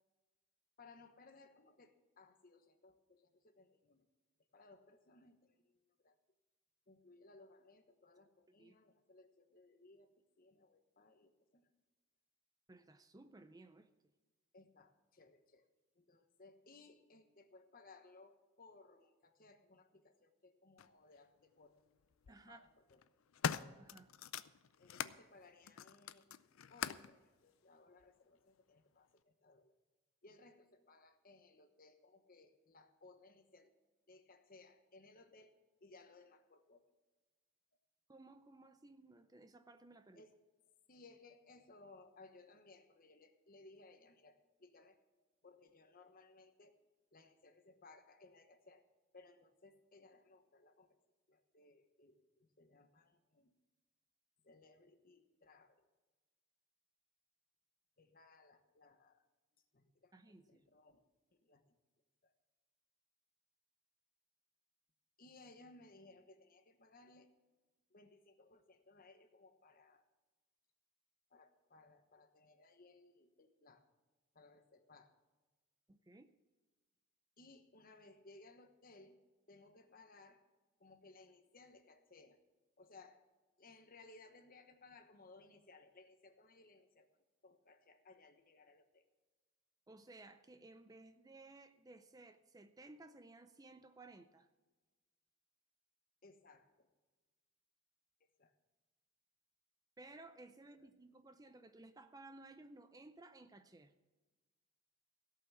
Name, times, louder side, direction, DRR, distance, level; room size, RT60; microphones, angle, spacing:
voice 1, 0.8-4.1 4.5-6.2 6.9-10.1 10.4-11.7 14.5-15.7 15.9-21.8 22.3-23.0 24.8-26.3 26.7-29.7 30.2-33.7 34.1-35.5 35.8-36.8 40.1-40.4 40.9-46.8 47.1-48.8 49.1-51.0 51.3-53.5 54.4-55.8 58.0-59.2 59.7-60.2 60.5-61.0 61.3-61.8 62.2-62.3 65.2-67.3 67.9-70.0 71.3-73.9 74.3-75.2 77.4-79.2 79.5-80.4 80.8-82.4 82.8-83.2 83.6-87.1 87.4-89.0 96.2-96.9 98.4-98.5 100.7-100.9, left 3 dB, 45° left, 8 dB, 1.1 m, -63 dB
voice 2, 12.7-13.9 22.3-22.7 23.8-24.1 38.1-40.2 60.1-60.6 75.9-76.4 89.9-94.5 100.0-103.9, right 2 dB, 15° right, 10 dB, 0.5 m, -58 dB
sound 1, 20.8-20.9 22.0-22.4 22.9-25.2 25.6-27.1 28.0-28.1, left 8 dB, 70° left, 0.5 m, -42 dB
17.0 x 5.8 x 7.3 m, 1.3 s
head